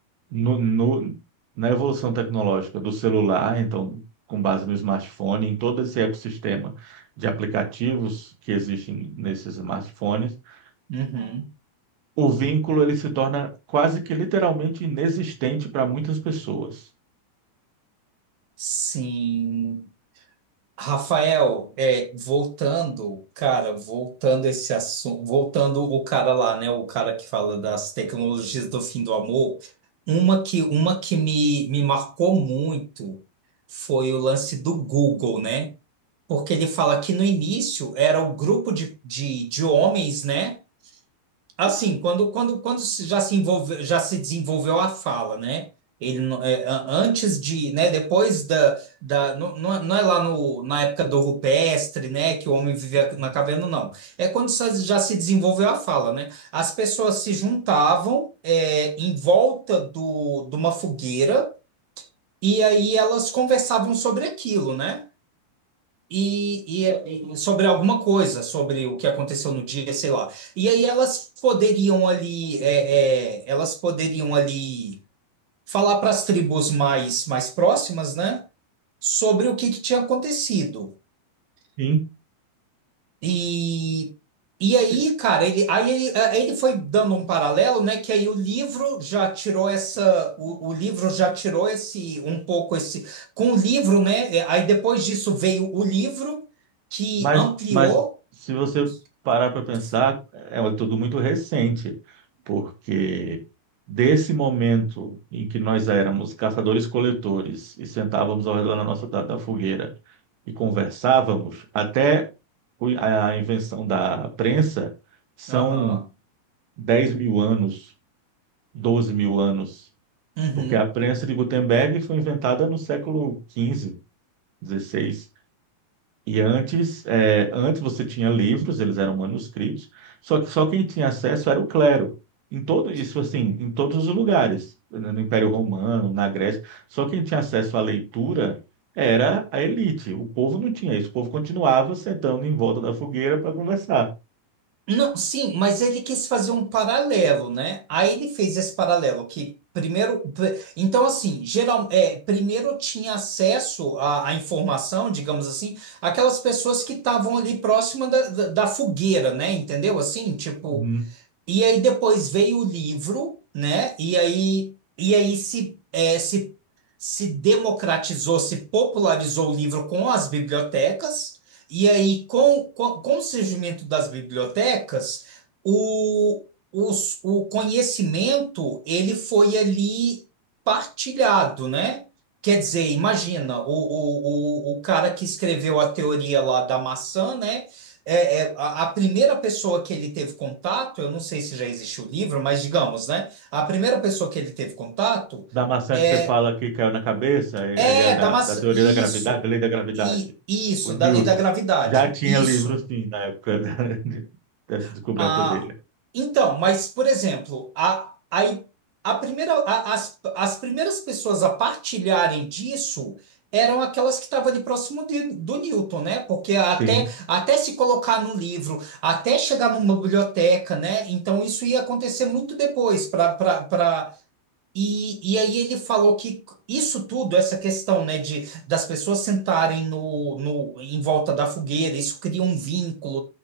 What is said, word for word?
no, no- na evolução tecnológica do celular, então, com base no smartphone, em todo esse ecossistema de aplicativos que existem nesses smartphones, Uhum. o vínculo ele se torna quase que literalmente inexistente para muitas pessoas. Sim. Rafael, é, voltando, cara, voltando esse assunto, voltando o cara lá, né, o cara que fala das tecnologias do fim do amor, uma que, uma que me, me marcou muito foi o lance do Google, né? Porque ele fala que no início era um grupo de, de, de homens, né? Assim, quando, quando, quando se- já se envolve, já se desenvolveu a fala, né? Ele, não- é, a- antes de, né? Depois da, da não, não é não é lá no, na época do rupestre, né? Que o homem vivia na caverna, não. É quando já já se desenvolveu a fala, né? As pessoas se juntavam é, em volta do, de uma fogueira e aí elas conversavam sobre aquilo, né? e, e- e sobre alguma coisa, sobre o que aconteceu no dia, sei lá. E aí elas poderiam ali, é, é, elas poderiam ali falar para as tribos mais, mais próximas, né? Sobre o que, que tinha acontecido. Sim. E, e aí, cara, ele, aí ele, aí ele foi dando um paralelo, né? Que aí o livro já tirou essa, o, o livro já tirou esse um pouco esse com o livro, né? é, Aí depois disso veio o livro que Mas, mas ampliou. se você parar para pensar, é tudo muito recente, porque desse momento em que nós éramos caçadores-coletores e sentávamos ao redor da nossa da, da fogueira e conversávamos, até o- a invenção da prensa, são Aham. dez mil anos, doze mil anos, porque a Uhum. prensa de Gutenberg foi inventada no século quinze, dezesseis. E antes, é, antes você tinha livros, eles eram manuscritos, só que só quem tinha acesso era o clero. Em todo isso, assim, em todos os lugares, né, no Império Romano, na Grécia, só quem tinha acesso à leitura era a elite. O povo não tinha isso. O povo continuava sentando em volta da fogueira para conversar. Não, sim, mas ele quis fazer um paralelo, né? Aí ele fez esse paralelo que primeiro, p- então assim, geral, é, primeiro tinha acesso à, à informação, digamos assim, aquelas pessoas que estavam ali próxima da, da, da fogueira, né? Entendeu? Assim, tipo, Uhum. e aí depois veio o livro, né? E aí, e aí se, é, se, se democratizou, se popularizou o livro com as bibliotecas. E aí, com, com, com o surgimento das bibliotecas, o, os- o conhecimento ele foi ali partilhado, né? Quer dizer, imagina, o, o, o, o cara que escreveu a teoria lá da maçã, né? É, é, a, a primeira pessoa que ele teve contato, eu não sei se já existe o livro, mas digamos, né? A primeira pessoa que ele teve contato Da maçã que você é, fala que caiu na cabeça, ele é é da da, da maçã. teoria da gravidade, da Isso, lei da e, gravidade. O isso, da lei da Newton já gravidade. tinha livro, Isso. sim, na época da- dessa descoberta Ah, dele. então, mas, por exemplo, a, a, a primeira, a- as, as primeiras pessoas a partilharem disso eram aquelas que estavam ali próximo de- do Newton, né? Porque até, Sim. até se colocar no livro, até chegar numa biblioteca, né? Então, isso ia acontecer muito depois, para e, e aí ele falou que isso tudo, essa questão, né, de das pessoas sentarem no, no, em volta da fogueira, isso cria um vínculo,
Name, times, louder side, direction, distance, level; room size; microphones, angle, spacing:
voice 1, 0.3-1.1 1.6-4.0 4.3-10.6 12.2-16.8 81.8-82.1 97.2-97.9 98.5-98.9 99.3-101.9 102.5-103.4 103.9-109.9 110.5-112.3 112.8-114.9 115.4-116.0 116.8-117.9 118.8-119.8 120.6-124.0 124.6-125.2 126.3-132.1 132.5-134.7 134.9-138.6 139.0-144.1 160.7-161.0 195.5-200.2 200.9-201.2 201.9-204.2 204.7-205.7 216.8-217.1, right 6 dB, 90° right, 4.1 m, -23 dB
voice 2, 10.9-11.4 18.6-19.9 20.8-29.6 30.1-33.2 33.7-35.7 36.3-40.6 41.6-45.7 46.0-61.5 62.4-65.0 66.1-75.0 75.7-78.4 79.0-80.9 83.2-84.1 84.6-96.4 96.9-98.1 115.5-116.0 120.4-120.8 144.9-160.9 161.5-164.7 165.0-166.5 167.0-171.3 171.7-175.4 175.6-176.5 176.7-180.2 180.7-182.0 182.4-195.4 195.9-196.3 197.8-199.4 200.0-202.0 202.3-202.7 204.8-204.9 205.2-205.6 206.1-208.6 209.0-213.1 213.5-224.1 224.8-226.4 226.7-233.2, right 6 dB, 65° right, 3.0 m, -22 dB
12.5 x 6.7 x 3.3 m
omnidirectional pair, 4.8 m